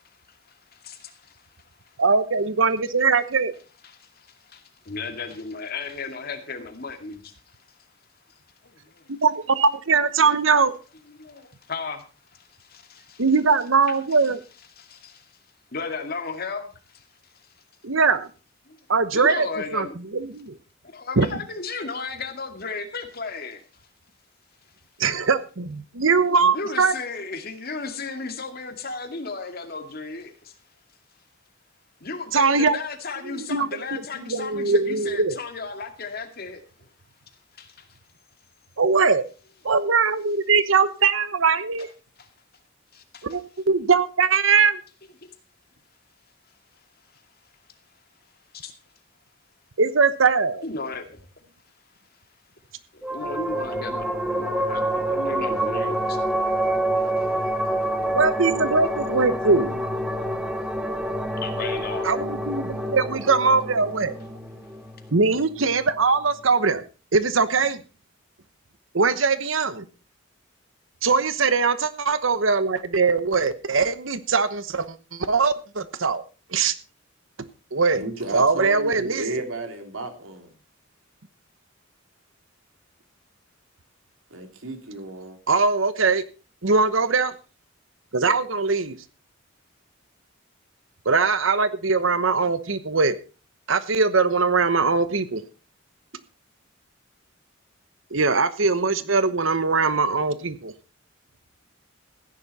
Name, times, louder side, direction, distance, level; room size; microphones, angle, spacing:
voice 1, 0.3-1.5 1.9-2.0 3.8-7.6 11.1-12.0 12.3-13.2 14.0-14.2 14.8-15.4 15.7-17.5 18.6-18.8 19.1-20.0 20.8-23.6 26.3-30.5 32.0-36.9 37.6-38.0 42.2-42.3 42.9-43.3 47.1-47.2 48.5-48.7 50.6-51.2 52.9-56.2 57.0-57.5 58.6-59.2 59.7-60.3 61.4-62.1 63.9-64.3, left 4 dB, 50° left, 2.3 m, -35 dB
voice 2, 2.0-3.5 9.2-10.7 13.2-14.4 17.8-18.3 18.9-19.5 19.7-19.9 20.1-20.5 21.2-21.3 25.0-26.9 32.3-32.7 33.3-34.0 34.3-35.4 38.8-39.3 39.6-41.9 43.2-43.4 43.7-44.8 49.8-50.6 58.1-59.8 62.0-64.1 65.1-66.8 67.1-67.8 68.9-69.8 71.0-76.2 76.5-76.7 77.7-78.0 78.3-79.2 85.5-86.2 86.6-87.3 88.1-89.0 91.0-93.2 93.7-95.4 98.1-100.7, right 4 dB, 70° right, 1.1 m, -21 dB
sound 1, 53.0-65.9, right 1 dB, 5° right, 1.2 m, -27 dB
voice 3, 77.9-80.5 84.3-85.4, right 2 dB, 85° right, 3.0 m, -33 dB
15.5 x 10.5 x 4.2 m
head